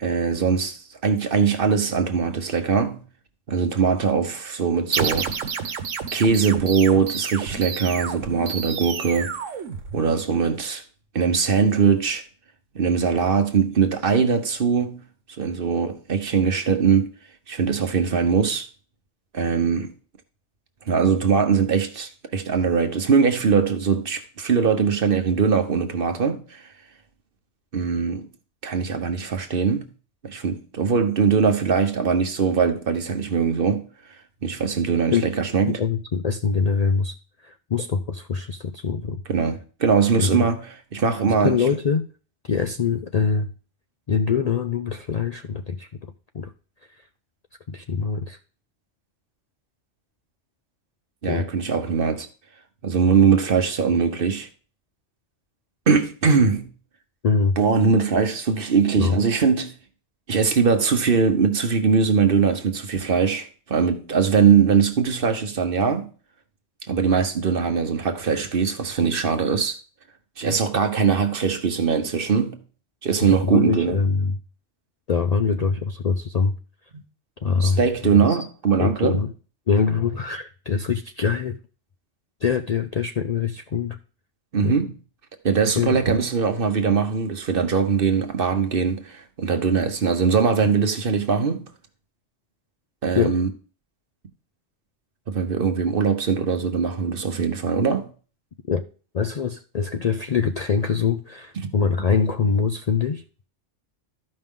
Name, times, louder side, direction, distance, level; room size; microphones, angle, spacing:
voice 1, 0.0-3.0 3.5-5.3 6.1-9.3 9.9-10.8 11.1-12.2 12.7-15.0 15.4-17.1 17.5-18.7 19.3-19.9 20.9-26.7 27.7-28.3 28.6-29.9 30.2-33.9 34.4-35.8 39.3-40.6 40.9-41.6 51.2-52.3 52.8-54.5 55.9-56.7 57.6-59.7 60.3-66.1 66.9-69.8 70.4-72.6 73.0-74.0 75.6-75.7 76.9-77.0 77.6-79.2 84.5-84.9 85.4-91.6 93.0-93.5 95.3-98.1 101.6-101.7, right 5 dB, 50° right, 1.1 m, -21 dB
sound 1, 4.9-10.4, right 6 dB, 85° right, 1.3 m, -30 dB
voice 2, 35.7-37.2 37.4-39.2 40.1-40.5 41.4-42.1 42.4-43.5 44.1-46.5 47.7-48.4 51.2-51.5 57.2-57.6 59.0-59.1 73.2-74.4 75.1-76.6 77.4-77.9 78.3-78.4 78.8-79.3 79.7-81.6 82.4-84.0 84.6-84.8 85.8-86.0 93.1-93.4 98.7-98.8 99.1-103.2, left 5 dB, 55° left, 0.4 m, -23 dB
13.5 x 5.4 x 3.7 m
omnidirectional pair, 1.2 m